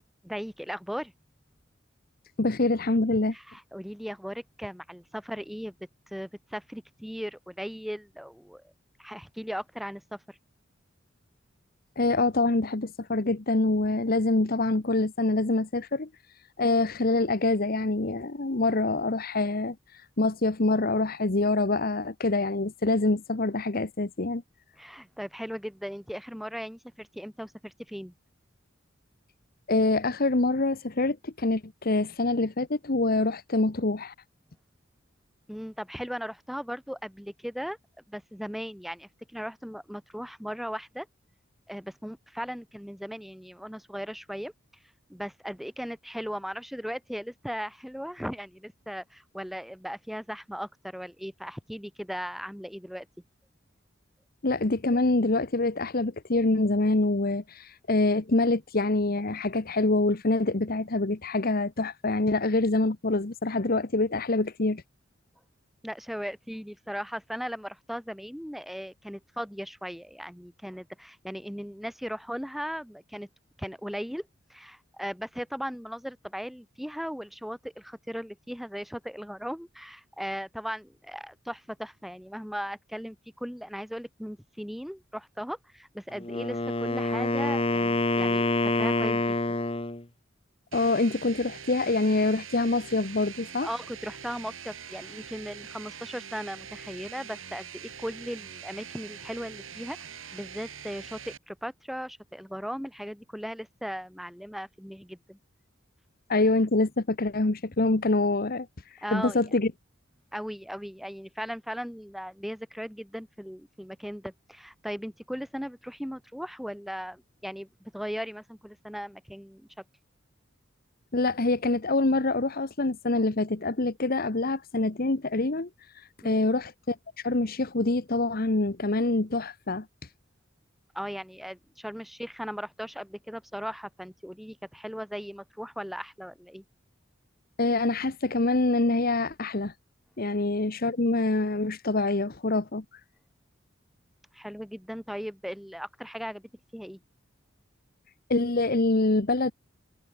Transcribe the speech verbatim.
ازيك؟ إيه الاخبار؟ بخير الحمد لله. قولي لي اخبارك مع السفر ايه؟ بت... بتسافري كتير قليل؟ واحكي لي اكتر عن السفر. اه آه، طبعا بحب السفر جدا، ولازم طبعا كل سنة لازم أسافر آه خلال الأجازة يعني آه، مرة أروح آه مصيف، مرة أروح زيارة بقى كده يعني، بس لازم السفر ده حاجة أساسي يعني. طيب حلوة جدا. انتي اخر مرة يعني سافرتي امتى وسافرتي فين؟ آه آخر مرة سافرت كانت آه، السنة اللي فاتت ورحت مطروح. امم طب حلوة، انا رحتها برضو قبل كده بس زمان. يعني افتكر انا رحت م- مطروح مرة واحدة. آه، بس مم... فعلا كان من زمان يعني وانا صغيرة شوية. بس قد ايه كانت حلوة، معرفش دلوقتي هي لسه حلوة يعني لسه، ولا بقى فيها زحمة اكتر ولا ايه؟ فاحكي لي كده عاملة ايه دلوقتي. لا، دي كمان دلوقتي بقت أحلى بكتير من زمان، واتملت يعني حاجات حلوة، والفنادق بتاعتها بقت حاجة تحفة يعني، لا غير زمان خالص بصراحة، دلوقتي بقت أحلى بكتير. لا شوقتيني بصراحة. أصل أنا لما رحتها زمان آه، كانت فاضية شوية، يعني كانت يعني إن الناس يروحوا لها كانت كان قليل. آه، بس هي طبعا المناظر الطبيعية اللي فيها والشواطئ الخطيرة اللي فيها زي شاطئ الغرام. آه، طبعا آه، تحفة تحفة. يعني مهما أتكلم فيه، كل أنا عايزة أقولك من سنين رحتها، بس قد إيه لسه كل حاجة يعني يعني فاكراها كويس جدا. اه، انتي كنت رحتيها يعني رحتيها مصيف برضو اه صح؟ كنت رحتها مصيف يعني يمكن من خمستاشر سنة، متخيلة بس قد ايه كل الأماكن الحلوة اللي فيها. بالذات شاطئ كليوباترا، شاطئ الغرام، الحاجات دي كلها لسه معلمة في دماغي جدا. ايوه، انتي لسه فاكراهم، شكلهم كانوا اه اتبسطتي يعني جدا. قوي قوي يعني فعلا فعلا. ليا ذكريات جدا في ال- في المكان ده. طيب انتي كل سنة بتروحي مطروح ولا يعني بتغيري مثلا كل سنة مكان شكل؟ لا، هي كانت اول مرة اروح اصلا السنة اللي فاتت، قبل كده قبلها بسنتين تقريبا مم. آه، رحت شرم الشيخ، ودي طبعا كمان تحفة. اه يعني شرم الشيخ انا ما رحتهاش قبل كده بصراحة، فانتي قولي لي كانت حلوة زي مطروح ولا احلى ولا ايه؟ آه، انا حاسة كمان ان هي احلى، يعني شرم آه، مش طبيعية خرافة. حلو جدا. طيب ال- اكتر حاجة عجبتك فيها ايه؟ ال- البلد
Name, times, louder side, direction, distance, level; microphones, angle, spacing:
voice 1, 0.2-1.1 3.3-5.8 6.1-8.7 9.0-10.4 24.8-28.1 35.5-37.8 38.1-41.1 41.7-44.5 45.1-53.1 65.8-73.3 73.6-89.4 93.6-100.0 100.3-105.4 109.0-109.5 110.3-119.7 126.2-126.4 130.9-136.6 144.3-147.0, equal, ahead, 7.6 m, -37 dB
voice 2, 2.4-3.3 12.0-16.1 16.6-24.4 29.7-34.1 54.4-64.8 90.7-93.7 106.3-108.7 109.1-109.7 121.1-125.7 125.9-127.0 127.2-129.9 137.6-139.7 140.2-142.8 148.3-149.5, left 2 dB, 50° left, 1.2 m, -25 dB
Wind instrument woodwind instrument, 86.1-90.0, left 2 dB, 30° left, 2.1 m, -27 dB
sound 1, 90.7-101.4, right 7 dB, 90° right, 3.9 m, -44 dB
head